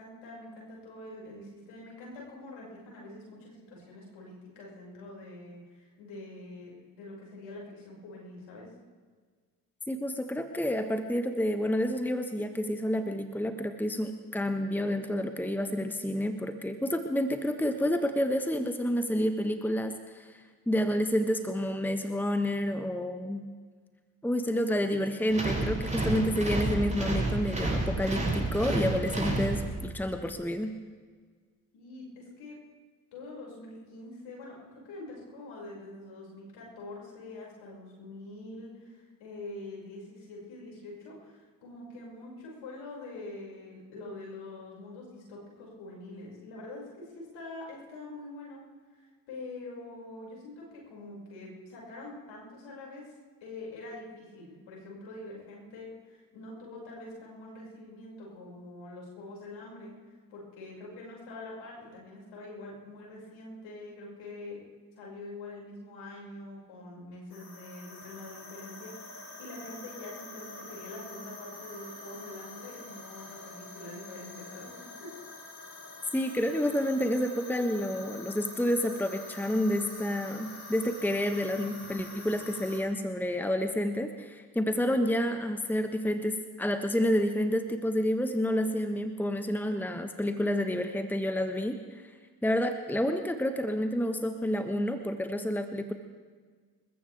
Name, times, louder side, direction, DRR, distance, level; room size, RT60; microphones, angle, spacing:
voice 1, 0.0-8.7 31.7-32.5 33.1-48.6 49.0-53.0 53.4-59.9 60.3-64.6 65.0-75.1, left 2 dB, 70° left, -3 dB, 6.2 m, -45 dB
voice 2, 9.9-23.5 24.2-30.7 76.1-92.0 92.4-95.9, equal, 5° left, 7 dB, 1.4 m, -29 dB
sound 1, 25.3-30.0, right 2 dB, 15° right, 6.7 m, -30 dB
sound 2, 67.3-82.8, left 2 dB, 45° left, 5.4 m, -46 dB
28.0 x 14.5 x 3.5 m, 1.6 s
hypercardioid pair, 40°, 49 cm